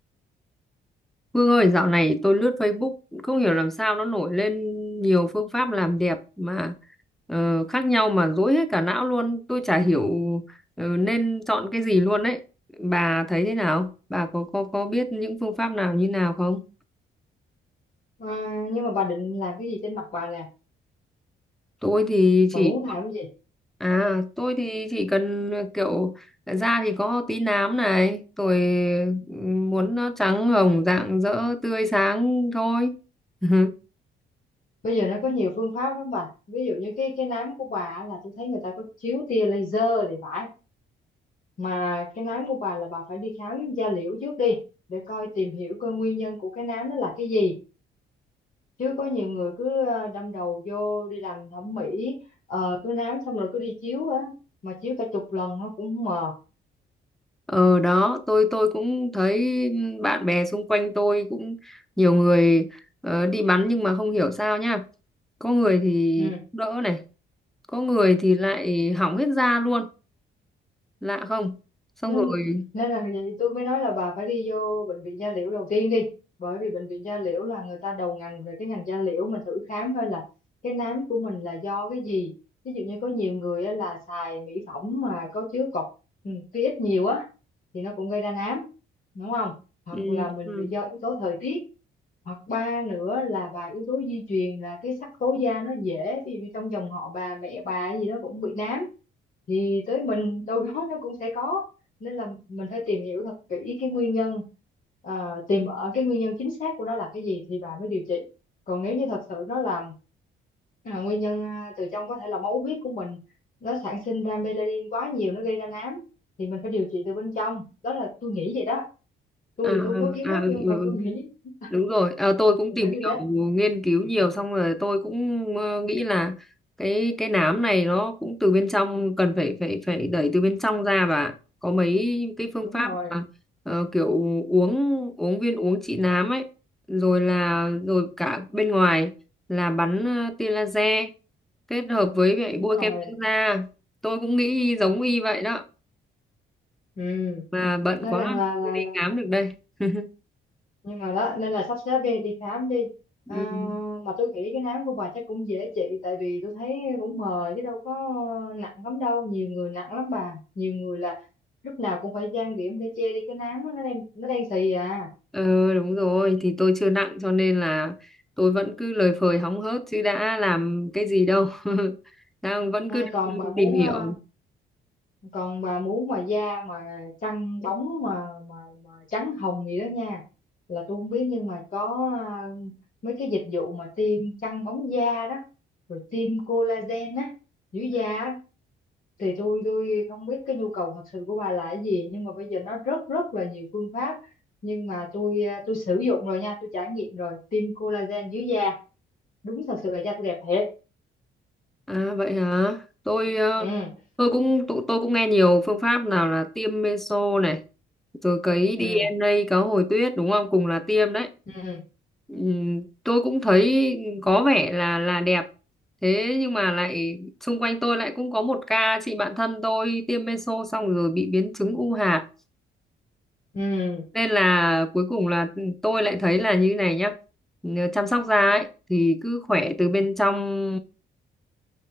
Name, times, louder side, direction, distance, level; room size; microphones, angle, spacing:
voice 1, 1.3-6.7 7.3-10.5 10.8-12.4 12.8-16.6 21.8-22.7 23.8-33.0 33.4-33.7 57.5-62.7 63.0-64.8 65.4-67.0 67.7-69.9 71.0-71.6 72.0-72.7 89.9-90.7 119.6-121.0 121.7-126.4 126.8-131.3 131.6-133.3 133.7-136.5 136.9-139.1 139.5-141.1 141.7-143.7 144.0-145.6 147.5-148.4 148.7-149.5 149.8-150.1 153.3-153.8 165.3-168.0 168.4-172.0 172.4-174.1 201.9-203.7 204.2-207.6 208.2-211.3 212.3-215.5 216.0-222.3 224.1-227.2 227.6-230.8, left 1 dB, ahead, 0.5 m, -23 dB
voice 2, 18.2-20.5 22.5-23.3 34.8-40.5 41.6-44.6 44.9-47.6 48.8-52.2 52.5-54.3 54.6-56.3 66.2-66.4 72.1-72.4 72.7-76.1 76.4-80.2 80.6-82.3 82.6-85.9 86.2-87.3 87.7-88.7 89.1-89.5 89.9-91.6 92.3-98.9 99.5-101.6 102.0-104.5 105.0-108.2 108.7-109.9 110.8-113.2 113.6-116.0 116.4-118.8 119.6-121.3 121.6-121.7 122.8-123.2 132.6-133.2 142.6-143.1 147.0-147.5 148.0-149.1 150.8-152.9 153.3-161.2 161.6-165.1 172.9-174.1 175.3-180.2 180.7-182.7 183.0-185.4 185.9-187.3 187.7-188.3 189.2-194.2 194.6-198.8 199.4-200.7 203.6-203.9 208.8-209.1 211.5-211.8 223.5-224.1, left 3 dB, 40° left, 1.1 m, -28 dB
5.3 x 3.3 x 2.4 m
cardioid pair, 90°, 20 cm